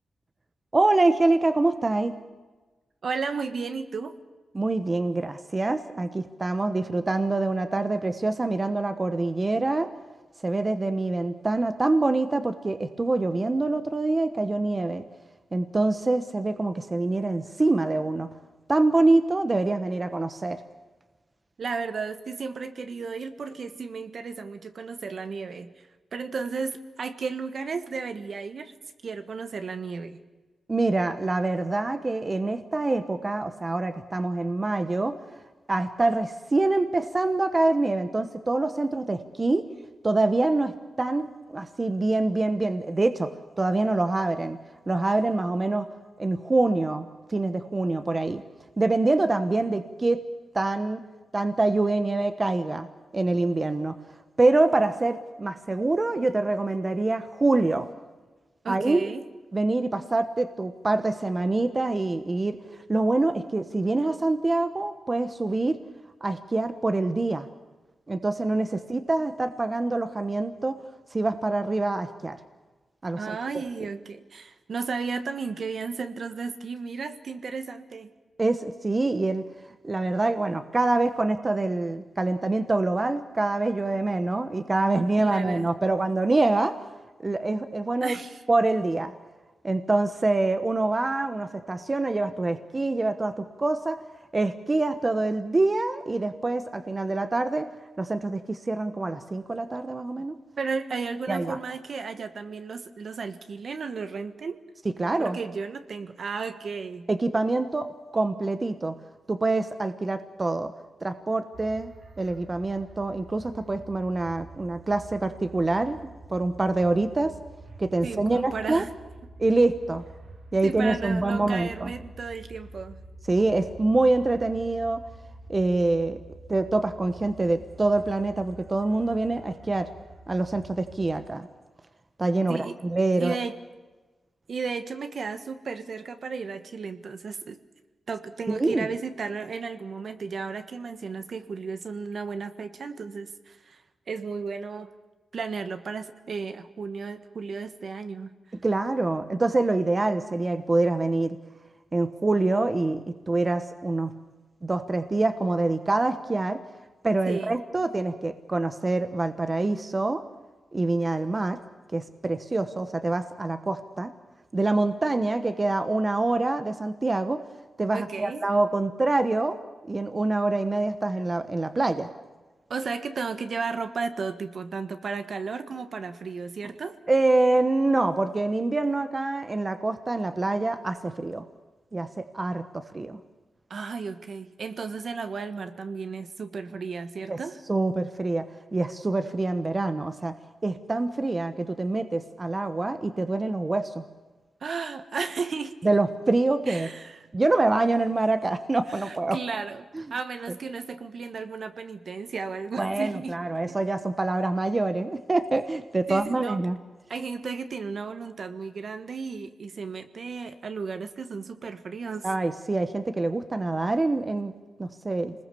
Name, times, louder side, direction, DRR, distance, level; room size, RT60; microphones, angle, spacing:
voice 1, 0.7-2.1 4.5-9.9 10.4-15.0 15.5-18.3 18.7-20.6 30.7-35.2 35.7-39.7 40.0-44.6 44.9-45.9 46.2-48.4 48.8-50.2 50.5-51.0 51.3-52.9 53.1-54.0 54.4-57.9 58.7-59.1 59.5-62.6 62.9-65.8 66.2-67.5 68.1-70.8 71.1-72.4 73.0-73.4 78.4-79.5 79.8-86.8 87.2-88.2 88.5-89.1 89.6-94.0 94.3-97.7 98.0-100.4 101.3-101.6 105.0-105.4 107.1-109.0 109.3-110.7 111.0-111.9 112.2-116.0 116.3-117.4 117.8-118.9 119.4-120.1 120.5-121.9 123.3-125.0 125.5-126.2 126.5-129.9 130.3-131.5 132.2-133.4 138.5-138.9 148.6-151.4 151.9-154.1 154.6-156.6 157.0-160.2 160.7-161.6 161.9-164.1 164.5-167.4 167.8-169.6 169.9-172.1 177.1-181.4 181.9-183.2 187.3-187.4 187.7-190.4 190.6-194.0 195.8-196.9 197.3-199.4 199.9-200.2 202.8-206.8 212.2-215.3, right 2 dB, 30° right, 10 dB, 1.1 m, -25 dB
voice 2, 3.0-4.1 21.6-25.7 26.1-28.7 29.0-30.2 58.6-59.2 73.2-78.1 85.2-85.7 88.0-88.4 100.6-104.6 105.2-107.1 118.0-118.9 120.6-123.0 132.5-132.8 133.2-133.5 134.5-137.6 138.1-143.8 144.1-144.9 145.3-148.4 157.3-157.6 167.9-168.4 172.7-177.0 183.7-187.5 194.6-195.8 196.7-197.2 199.0-203.3 206.1-206.6 207.1-212.3, right 5 dB, 60° right, 10 dB, 1.5 m, -34 dB
sound 1, 111.5-131.2, right 1 dB, 75° right, 4.0 m, -47 dB
27.0 x 20.5 x 7.0 m, 1.2 s
wide cardioid pair, 105°, 0 cm